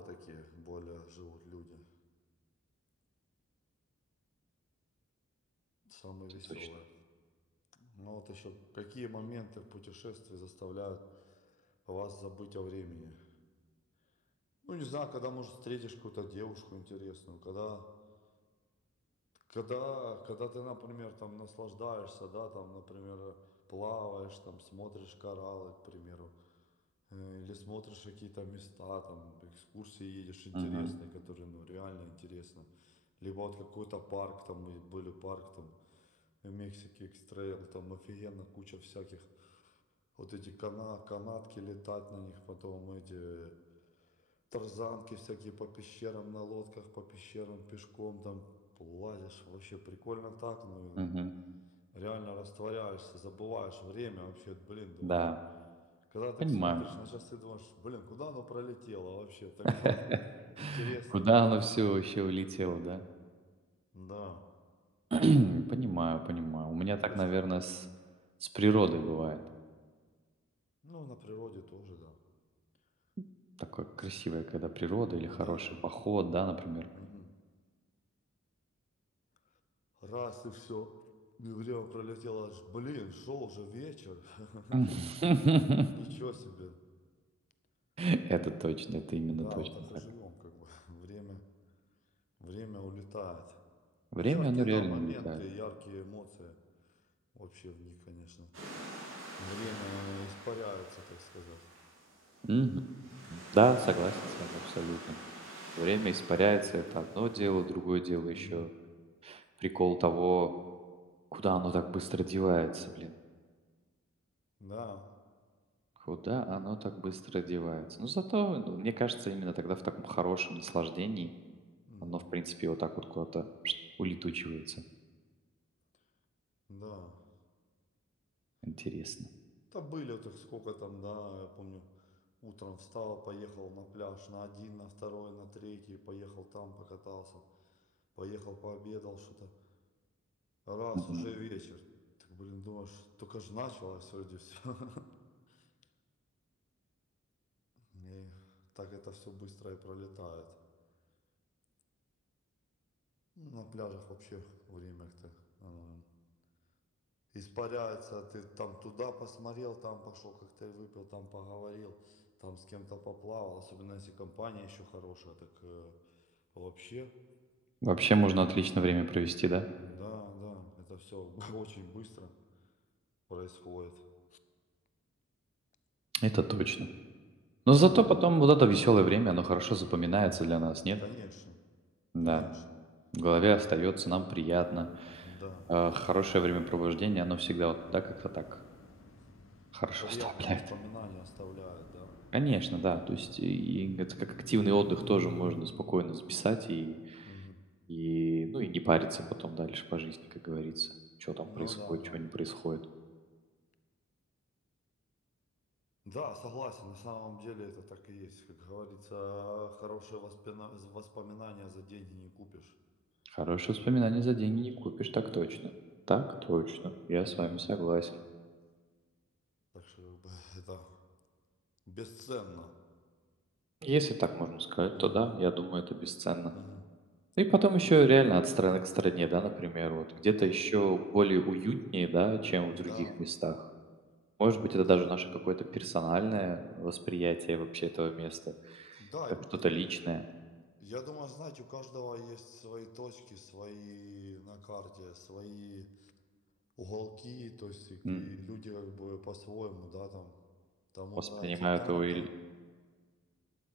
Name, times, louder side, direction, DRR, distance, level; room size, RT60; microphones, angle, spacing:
voice 1, 0.0-1.9 5.9-6.9 7.8-11.4 11.9-13.3 14.6-17.8 19.5-23.4 23.7-26.3 27.1-36.1 36.4-39.8 40.2-43.6 44.5-48.4 48.8-51.1 51.9-55.3 56.1-60.0 60.6-61.3 63.9-64.5 66.9-67.5 68.6-68.9 70.8-72.2 74.0-74.1 75.2-75.8 76.9-77.3 80.0-80.9 81.4-85.0 85.9-86.8 89.3-91.4 92.4-93.6 94.2-96.6 97.3-98.5 99.4-101.7 108.3-108.7 114.6-115.1 121.9-122.3 126.7-127.2 129.7-131.8 132.4-137.4 138.2-139.5 140.7-141.8 142.3-145.1 147.9-148.5 148.8-150.5 153.4-156.0 157.3-165.9 166.5-167.1 169.8-172.3 173.3-173.9 177.8-178.1 180.2-180.4 181.0-181.6 182.2-182.6 185.2-185.7 190.0-192.2 197.2-197.6 201.4-202.2 206.1-212.7 217.2-217.7 219.7-221.0 221.9-222.7 224.9-225.2 226.5-226.8 230.3-230.6 232.7-233.2 234.8-235.1 239.0-239.7 240.8-246.1 246.8-250.3 250.9-252.3, left 3 dB, 35° left, 12 dB, 0.5 m, -45 dB
voice 2, 30.5-30.9 51.0-51.3 55.0-55.4 56.4-56.8 59.6-60.2 60.6-63.0 65.1-67.8 68.5-69.4 73.2-73.3 73.6-76.9 84.7-85.9 88.0-89.6 94.1-95.4 102.4-102.8 103.3-105.2 105.8-108.7 109.2-110.6 111.3-113.1 116.0-121.3 122.0-124.7 128.6-129.1 140.9-141.2 167.8-169.7 176.1-176.9 177.7-181.0 182.1-182.5 183.1-185.4 185.7-188.6 189.7-190.6 192.3-197.3 197.9-200.2 200.4-200.9 201.2-202.8 213.3-215.7 216.1-218.2 223.8-226.6 227.4-233.7 234.4-239.0 239.6-240.3 248.0-248.3 251.2-252.3, right 3 dB, 30° right, 13 dB, 0.4 m, -30 dB
sound 1, 98.5-107.6, right 1 dB, 65° right, 2.9 m, -47 dB
sound 2, 184.5-195.6, left 2 dB, 65° left, 1.1 m, -50 dB
11.5 x 8.8 x 6.6 m, 1.5 s
head